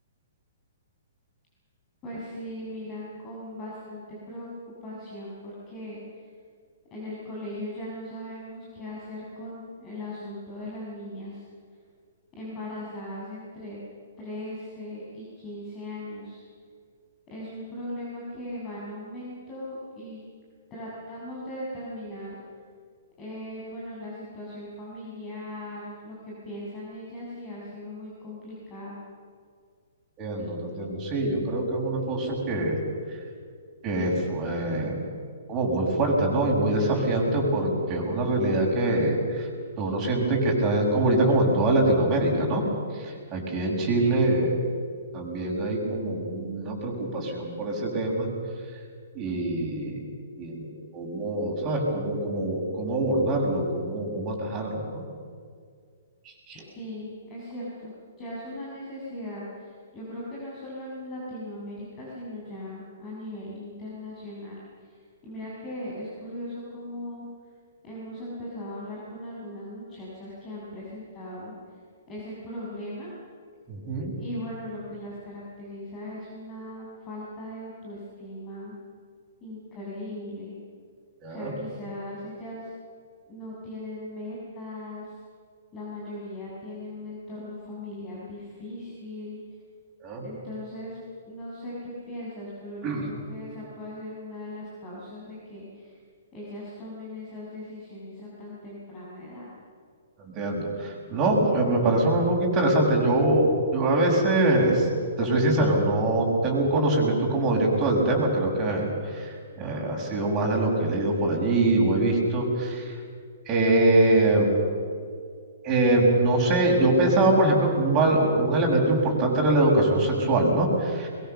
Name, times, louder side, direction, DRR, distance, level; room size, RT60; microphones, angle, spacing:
voice 1, 2.0-4.5 4.8-6.0 6.9-11.5 12.4-13.8 14.2-16.4 17.3-20.2 20.7-22.4 23.2-29.0 56.5-67.3 67.8-71.8 72.1-73.1 74.2-78.8 79.4-80.5 81.3-82.7 83.3-85.2 85.7-89.4 90.2-91.0 91.3-96.0 96.3-99.5, left 1 dB, 25° left, -6 dB, 7.4 m, -39 dB
voice 2, 30.2-32.8 33.1-33.2 33.8-35.0 35.5-39.5 39.8-42.6 42.9-44.5 45.1-48.3 49.1-50.0 50.4-55.0 56.5-56.6 73.7-74.1 81.2-81.5 90.0-90.2 92.8-93.0 100.2-104.9 105.2-113.0 113.5-114.6 115.6-121.1, right 2 dB, 25° right, -1 dB, 7.1 m, -23 dB
23.0 x 22.5 x 7.0 m, 2.1 s
figure-of-eight pair, 120°, 0 cm